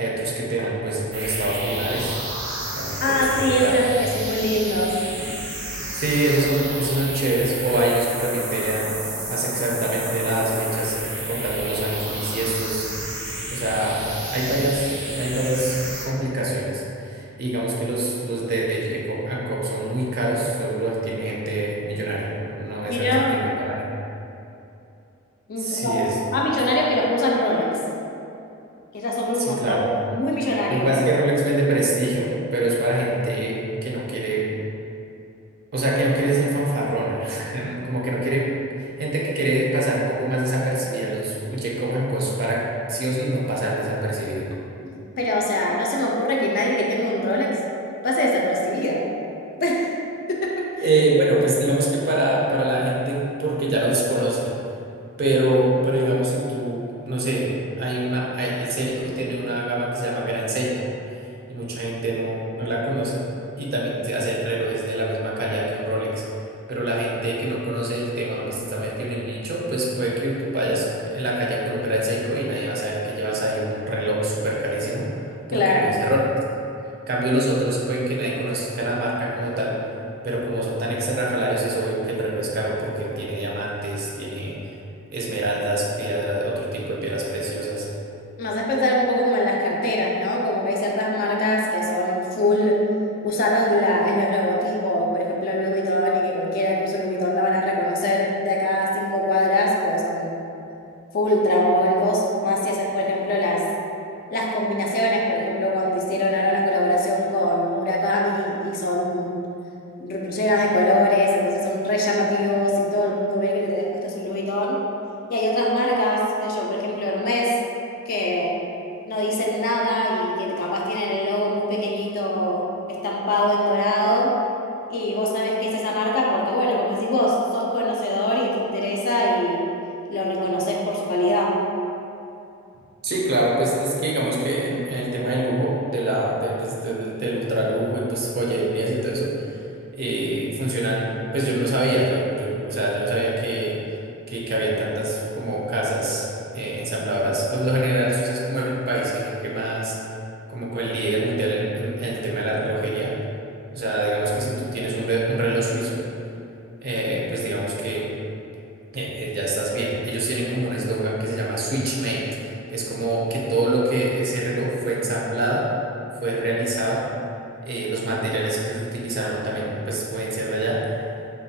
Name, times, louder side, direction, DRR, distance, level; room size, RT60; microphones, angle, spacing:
voice 1, 0.0-2.2 2.7-3.9 5.9-12.9 13.5-23.8 25.6-26.2 29.4-29.8 30.7-33.6 33.8-34.4 35.7-38.5 38.8-44.4 50.8-54.5 55.2-61.2 61.5-63.2 63.6-66.2 66.7-75.1 75.5-76.2 77.1-79.8 80.2-84.6 85.1-87.9 133.0-139.6 139.9-143.8 144.3-146.3 146.5-150.0 150.5-153.1 153.7-156.0 156.8-158.1 158.9-165.7 166.2-167.0 167.7-170.9, right 1 dB, 45° right, -3 dB, 0.4 m, -25 dB
sound 1, 1.1-16.1, right 1 dB, 80° right, 0.7 m, -31 dB
voice 2, 3.0-5.0 22.9-23.4 25.5-27.8 28.9-30.9 44.8-47.6 48.0-49.1 49.6-50.0 50.3-50.9 75.5-76.0 88.4-92.8 93.2-100.3 101.1-103.6 104.3-109.4 110.0-114.8 115.3-117.5 118.1-118.6 119.1-122.6 122.9-124.4 124.9-129.6 130.1-131.6, left 1 dB, 45° left, -2 dB, 0.3 m, -22 dB
3.2 x 2.2 x 2.7 m, 2.7 s
head